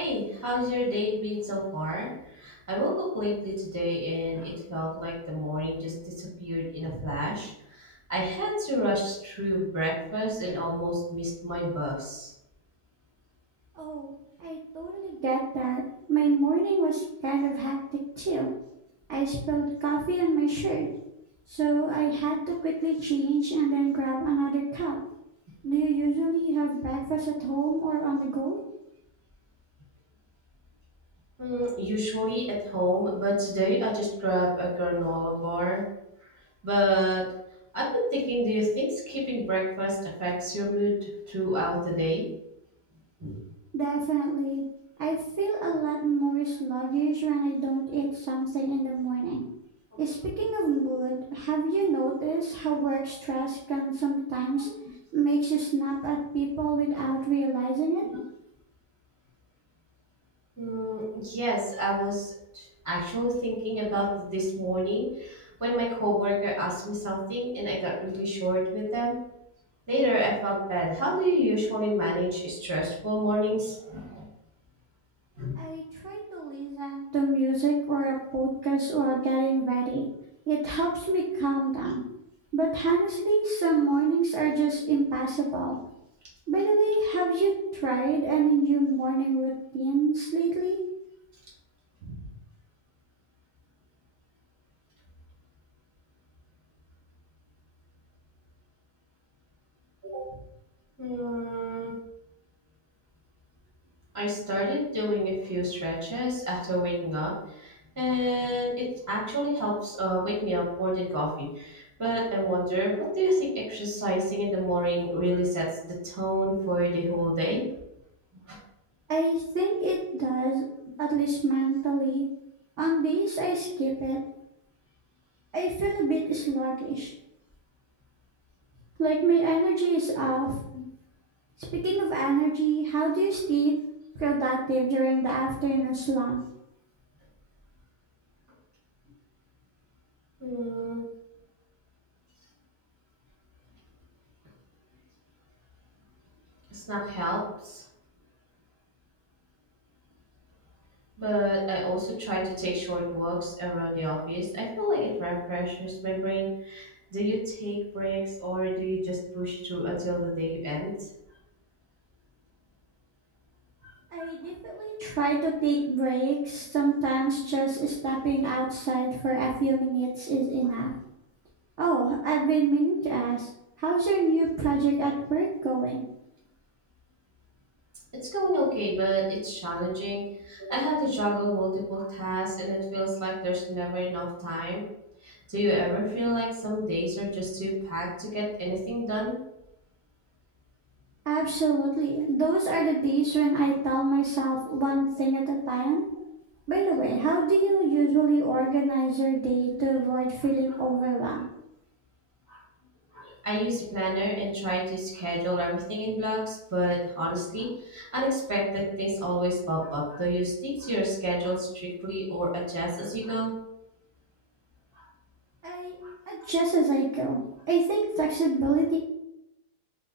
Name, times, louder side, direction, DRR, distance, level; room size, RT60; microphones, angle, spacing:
voice 1, 0.0-12.3 31.4-35.8 36.6-37.2 37.7-42.2 43.2-43.4 54.6-54.7 58.0-58.1 60.6-69.2 69.9-74.3 75.4-75.6 100.0-100.2 101.0-101.9 104.1-115.6 116.0-117.6 118.5-118.6 140.4-141.0 146.7-147.8 151.2-160.9 163.8-163.9 164.2-164.3 178.3-184.8 185.2-189.3 194.9-195.0 199.7-199.8 202.5-202.6 203.1-213.5 214.9-215.0 216.0-216.1 216.4-216.5, equal, 15° right, -4 dB, 0.7 m, -29 dB
voice 2, 13.8-14.1 14.4-15.8 16.1-17.8 18.2-18.5 19.1-20.9 21.5-25.0 25.6-28.6 43.7-44.6 45.0-49.4 50.0-54.7 55.1-58.0 75.6-80.0 80.5-82.0 82.5-85.8 86.5-90.8 92.0-92.2 119.1-120.7 121.0-122.3 122.8-124.2 125.5-127.1 129.0-130.6 131.8-133.7 134.2-136.4 164.1-170.9 171.8-173.5 173.8-176.1 191.3-196.0 196.7-201.5 215.6-216.0 216.3-217.4 217.7-219.0, right 3 dB, 70° right, -2 dB, 0.7 m, -26 dB
3.0 x 2.1 x 3.6 m, 0.83 s
omnidirectional pair, 1.8 m